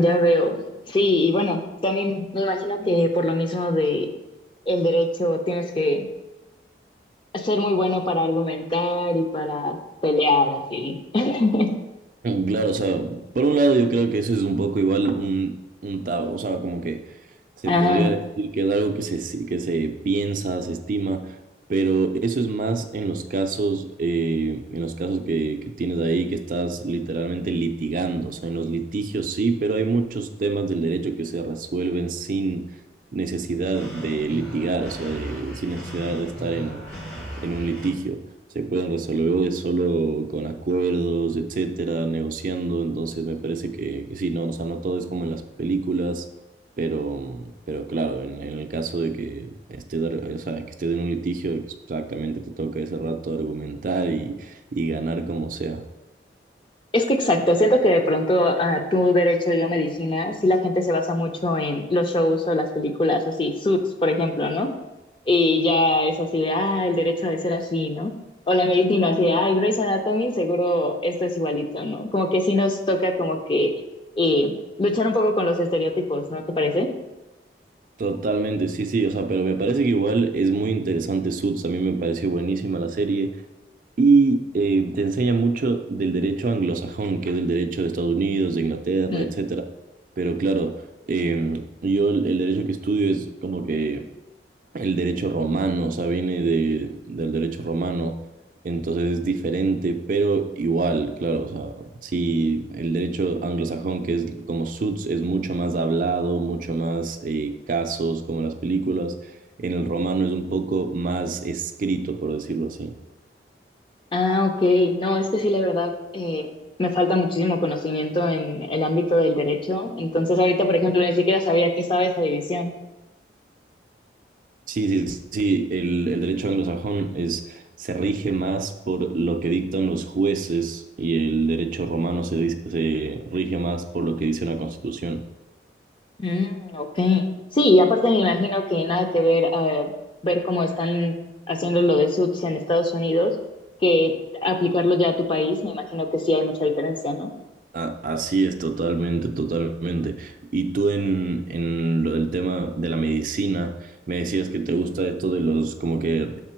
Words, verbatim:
Ya veo. Sí, y bueno, también me imagino que por lo mismo de el derecho tienes que ser muy bueno para argumentar y para pelear así. Mm, claro, o sea, por un lado yo creo que eso es un poco igual un, un tabú, o sea, como que se podría Ajá, decir que es algo que se, que se piensa, se estima, pero eso es más en los casos, eh, en los casos que, que tienes ahí, que estás literalmente litigando, o sea, en los litigios sí, pero hay muchos temas del derecho que se resuelven sin necesidad de litigar, o sea, de- sin necesidad de estar en, en un litigio. Se pueden resolver solo con acuerdos, etcétera, negociando. Entonces me parece que, que sí, no, o sea, no todo es como en las películas, pero, pero claro, en, en el caso de que estés, ar- o sea, que estés en un litigio, exactamente te toca ese rato argumentar y, y ganar como sea. es que exacto, siento que de pronto a tu derecho de medicina, sí la gente se basa mucho en los shows o las películas, así, Suits, por ejemplo, ¿no? Y ya es así de, ah, el derecho de ser así, ¿no? O la medicina, así de, ah, Grey's Anatomy, seguro esto es igualito, ¿no? Como que sí nos toca como que eh, luchar un poco con los estereotipos, ¿no te parece? Totalmente, sí, sí, o sea, pero me parece que igual es muy interesante Suits, a mí me pareció buenísima la serie y eh, te enseña mucho del derecho anglosajón, que es el derecho de Estados Unidos, de Inglaterra, Mm, etcétera. Pero claro, eh, yo el, el derecho que estudio es como que el derecho romano, o sea, viene de, del derecho romano, entonces es diferente, pero igual, claro, o sea, sí, el derecho anglosajón, que es como Suits, es mucho más hablado, mucho más eh, casos, como en las películas, en el romano es un poco más escrito, por decirlo así. Ah, ok. No, es que sí, la verdad, eh, me falta muchísimo conocimiento en el ámbito del derecho. Entonces, ahorita, por ejemplo, ni siquiera sabía que estaba esa división. Sí, sí, sí, el, el derecho anglosajón es, se rige más por lo que dictan los jueces y el derecho romano se, dis- se rige más por lo que dice la Constitución. Mm, ok. Sí, y aparte me imagino que nada que ver, eh, ver cómo están haciendo lo de Suits en Estados Unidos, que aplicarlo ya a tu país, me imagino que sí hay mucha diferencia, ¿no? A- así es, totalmente, totalmente. Y tú en, en lo del tema de la medicina, me decías que te gusta esto de los, como que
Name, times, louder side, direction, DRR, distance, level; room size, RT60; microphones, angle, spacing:
voice 1, 0.0-4.1 4.7-6.1 7.3-11.7 17.7-18.2 56.9-64.7 65.3-68.1 68.5-73.8 74.2-76.9 89.1-89.2 114.1-116.5 116.8-122.7 136.2-137.3 137.5-139.9 140.2-141.2 141.5-143.4 143.8-147.3, left 1 dB, 30° left, 4 dB, 0.5 m, -22 dB
voice 2, 12.2-15.6 15.8-17.0 17.6-21.4 21.7-32.7 33.1-36.8 37.4-38.2 38.5-46.3 46.8-49.5 49.9-55.8 78.0-83.3 84.0-89.6 90.2-90.7 91.1-94.1 94.7-98.1 98.6-109.1 109.6-112.9 124.7-135.2 147.7-156.4, right 3 dB, 50° right, 6 dB, 0.4 m, -25 dB
sound 1, 33.7-37.9, equal, 80° left, 2.1 m, -37 dB
6.5 x 3.6 x 4.4 m, 1.0 s
head